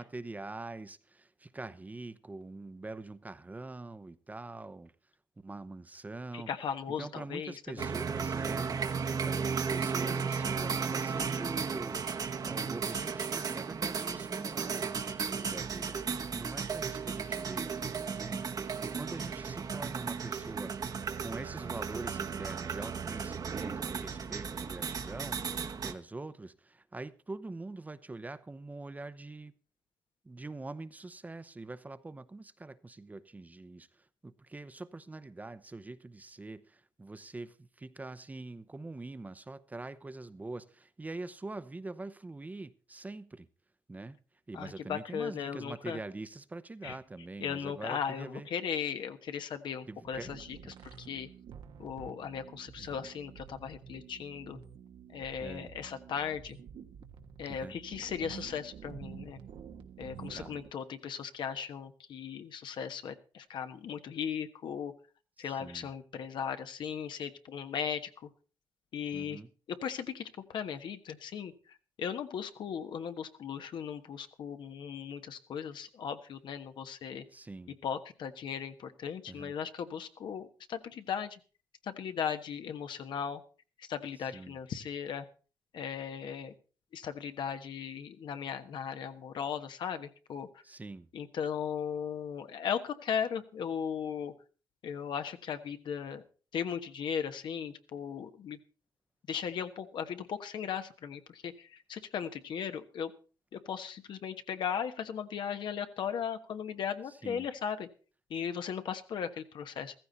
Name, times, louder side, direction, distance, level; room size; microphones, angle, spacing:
voice 1, 0.0-4.9 5.4-6.5 7.0-8.8 9.2-12.0 12.4-20.7 21.2-25.4 25.8-29.5 30.2-43.5 43.9-44.2 44.5-48.5 49.9-50.3 50.6-50.7 52.8-53.0 55.4-55.7 57.5-57.8 60.3-60.6 65.4-65.9 69.1-69.5 77.3-77.7 79.3-79.5 84.2-84.6 90.6-91.1 107.1-107.5, right 2 dB, 20° right, 0.8 m, -44 dB
voice 2, 6.3-7.9 44.5-46.0 46.8-47.0 47.4-50.6 51.0-51.3 51.8-54.6 55.1-56.6 57.4-59.4 60.0-64.9 65.4-68.3 68.9-69.4 69.7-71.5 72.0-77.2 77.8-81.4 81.9-83.4 83.8-85.2 85.7-86.5 86.9-90.5 91.1-94.3 94.8-96.2 96.5-98.6 99.3-103.1 103.5-107.9 108.3-110.0, left 7 dB, 75° left, 1.3 m, -37 dB
sound 1, 7.8-25.9, right 6 dB, 50° right, 1.1 m, -35 dB
sound 2, 50.0-60.7, right 8 dB, 85° right, 1.4 m, -49 dB
14.5 x 14.5 x 4.0 m
cardioid pair, 95°, 8 cm